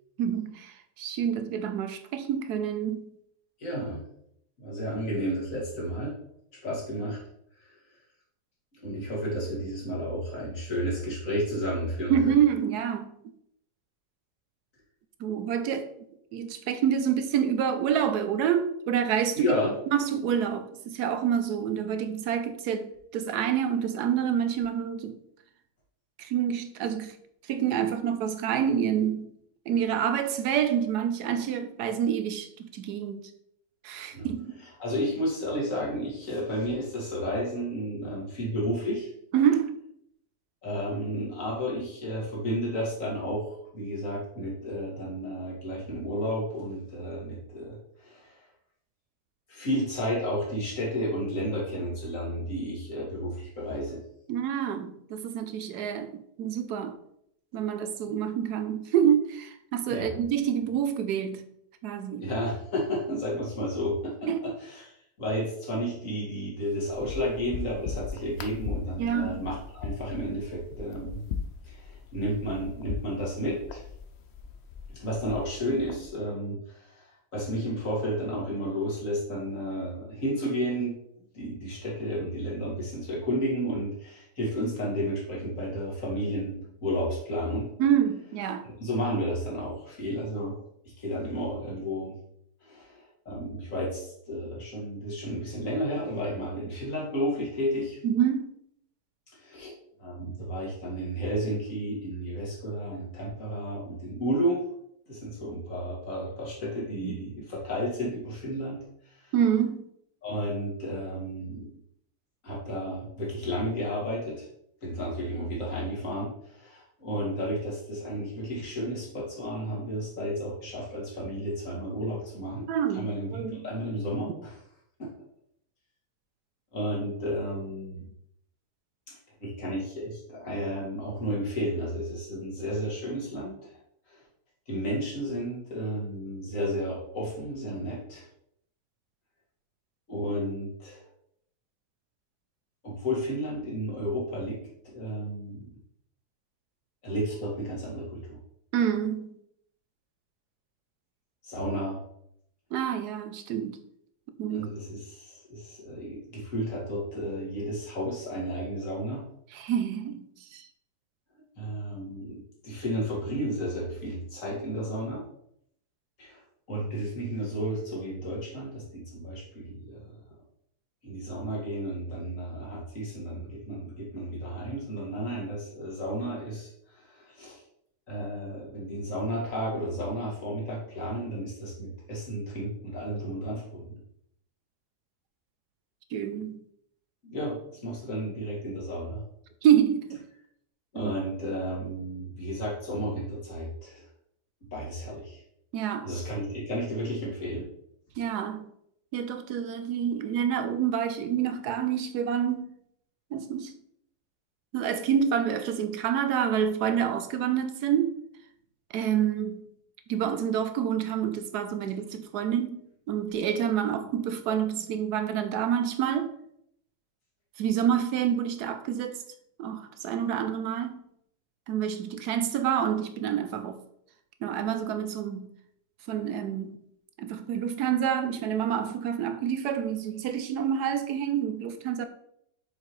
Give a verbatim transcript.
Schön, dass wir noch mal sprechen können. Ja, war sehr angenehm das letzte Mal. Hat Spaß gemacht und ich hoffe, dass wir dieses Mal auch ein schönes Gespräch zusammen führen können. Mhm, ja. So, heute jetzt sprechen wir so ein bisschen über Urlaube, oder? Oder reist du Ja, machst du Urlaub? Das ist ja auch immer so. In der heutigen Zeit gibt's ja das eine und das andere. Manche machen so kriegen also kriegen einfach noch was rein in ihren in ihre Arbeitswelt und die manche manche reisen ewig durch die Gegend. ja. Also, ich muss ehrlich sagen, ich äh, bei mir ist das Reisen, ähm, viel beruflich, Mhm. ähm, aber ich, äh, verbinde das dann auch, wie gesagt, mit, äh, dann, äh, gleich 'nem Urlaub und, äh, mit, äh, viel Zeit auch die Städte und Länder kennenzulernen, die ich, äh, beruflich bereise. Ja, das ist natürlich, äh, super, wenn man das so machen kann. Hast du, äh, Ja, 'n richtigen Beruf gewählt quasi. ja, sagen wir's mal so. War jetzt zwar nicht die die d das Ausschlaggebende, aber es hat sich ergeben und dann, Ja, äh, macht man einfach im Endeffekt, ähm nimmt man nimmt man das mit. Was dann auch schön ist, ähm, was mich im Vorfeld dann auch immer loslässt, dann, äh, hinzugehen, die die Städte und die Länder ein bisschen zu erkundigen und hilft uns dann dementsprechend bei der Familienurlaubsplanung. mhm, ja, So machen wir das dann auch viel. Also, ich gehe dann immer irgendwo ähm, ich war jetzt, äh, schon das ist schon ein bisschen länger her, da war ich mal in Finnland beruflich tätig. mhm. Ähm, da war ich dann in Helsinki, in Jyväskylä, in Tampere und in Oulu. Das sind so ein paar paar paar Städte, die die verteilt sind über Finnland. Mhm. Und, ähm, habe da wirklich lange gearbeitet, bin dann natürlich immer wieder heimgefahren. Und dadurch, dass das eigentlich wirklich schöne Spots waren, haben wir es da jetzt auch geschafft, als Familie zweimal Urlaub zu machen. Ah, Einmal im Winter und toll. einmal im Sommer. Und, ähm Die kann ich echt, ähm, auch nur empfehlen. Also, es ist ein sehr, sehr schönes Land. Die Menschen sind, ähm, sehr, sehr offen, sehr nett und obwohl Finnland in Europa liegt, ähm, erlebst du dort eine ganz andere Kultur. Mhm. Sauna, Ah ja, stimmt. Mhm. also, das ist ist, äh gefühlt hat dort, äh, jedes Haus eine eigene Sauna. Ähm, die Finnen verbringen sehr, sehr viel Zeit in der Sauna. Und es ist nicht nur so so wie in Deutschland, dass die zum Beispiel, äh, in die Sauna gehen und dann, äh, hat sie's und dann geht man geht man wieder heim, sondern nein, nein, das, äh, Sauna ist äh, wenn die 'n Saunatag oder Saunavormittag planen, dann ist das mit Essen, Trinken und allem drum und dran verbunden. Schön. Ja, das machst du dann direkt in der Sauna. Und, ähm, wie gesagt, Sommer, Winterzeit, beides herrlich. Also, Ja, das kann ich dir kann ich dir wirklich empfehlen. ja. Ja doch, da die Länder oben war ich irgendwie noch gar nicht. Wir waren weiß nicht, also als Kind waren wir öfters in Kanada, weil Freunde ausgewandert sind, ähm, die bei uns im Dorf gewohnt haben und das war so meine beste Freundin. Und die Eltern waren auch gut befreundet, deswegen waren wir dann da manchmal. Für die Sommerferien wurde ich da abgesetzt, auch das ein oder andere Mal, ähm, weil ich noch die Kleinste war und ich bin dann einfach auch genau, einmal sogar mit so 'm von, ähm einfach bei Lufthansa hat mich meine Mama am Flughafen abgeliefert und mir so 'n Zettelchen um den Hals gehängt mit Lufthansa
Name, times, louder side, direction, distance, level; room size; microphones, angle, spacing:
voice 1, 0.2-3.1 12.1-13.1 15.2-15.9 16.3-19.5 19.9-25.2 26.2-27.2 27.5-29.3 29.7-33.3 33.8-34.5 39.3-39.8 54.3-57.0 57.5-61.4 61.8-62.3 64.3-64.4 69.0-69.4 87.8-88.7 98.0-98.5 107.0-107.2 109.3-109.8 122.7-123.6 148.7-149.4 152.7-153.8 154.4-154.7 159.5-160.2 160.5-160.7 186.1-186.6 189.6-190.2 191.0-191.1 195.7-196.1 198.2-198.7 199.1-202.7 203.3-203.7 204.7-208.2 208.9-209.6 210.1-212.8 213.1-216.3 217.6-219.2 219.6-221.0 221.7-223.8 224.4-225.5 226.1-226.8 227.2-232.1, right 9 dB, 75° right, 1.2 m, -27 dB
voice 2, 3.6-4.0 4.6-6.1 6.6-7.2 7.6-7.7 8.8-12.3 19.4-19.8 34.1-34.3 34.6-39.1 40.6-48.4 49.5-54.0 58.0-58.1 59.9-60.2 62.2-71.2 71.6-73.8 74.9-77.1 77.3-80.9 81.3-87.7 88.8-90.6 90.9-92.1 92.6-98.0 99.3-99.7 100.0-104.6 105.1-108.8 109.1-109.3 110.2-111.7 112.4-114.5 114.8-122.6 122.9-124.6 125.0-125.1 126.7-128.1 129.4-133.7 134.1-134.2 134.7-138.3 140.1-141.0 142.8-144.6 144.8-145.7 147.0-148.2 151.4-152.0 154.5-159.2 161.6-165.2 166.2-166.4 166.7-170.2 171.0-177.6 178.1-184.0 187.2-189.2 190.9-194.0 194.7-195.4 196.0-197.7, equal, 50° left, 2.4 m, -32 dB
sound 1, 66.9-76.1, left 6 dB, 75° left, 0.6 m, -39 dB
6.4 x 4.8 x 3.1 m
omnidirectional pair, 1.8 m